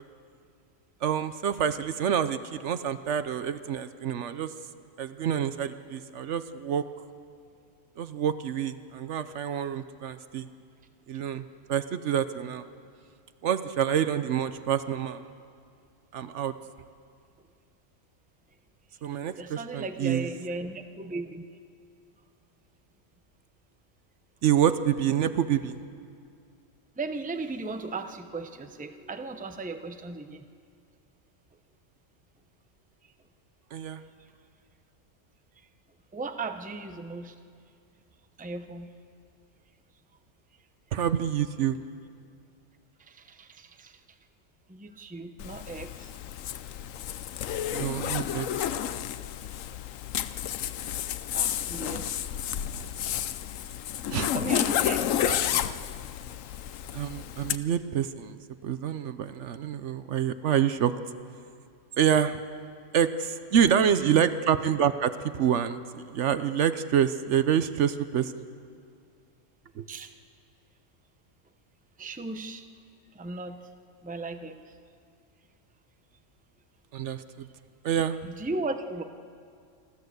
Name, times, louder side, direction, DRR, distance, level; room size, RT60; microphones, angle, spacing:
voice 1, 1.0-4.5 5.0-6.8 8.0-10.5 11.1-12.6 13.4-15.2 16.1-16.5 19.0-20.3 24.4-25.8 33.7-34.0 40.9-41.8 47.7-48.5 54.1-54.3 55.3-55.4 56.9-58.4 58.6-60.9 62.0-62.4 62.9-68.3 69.8-69.9 76.9-77.5 77.8-78.2, right 9 dB, 65° right, 12 dB, 1.0 m, -27 dB
voice 2, 19.1-21.4 27.0-30.4 36.1-37.3 38.4-38.9 43.0-44.0 44.7-46.1 47.6-47.7 51.3-52.2 54.2-55.8 63.7-64.3 69.9-70.1 72.0-72.6 73.1-73.6 74.0-74.7 78.2-79.0, right 3 dB, 10° right, 8 dB, 0.7 m, -37 dB
Zipper (clothing), 45.4-57.6, left 10 dB, 75° left, 1.0 m, -31 dB
26.5 x 13.5 x 8.0 m, 2.3 s
omnidirectional pair, 1.4 m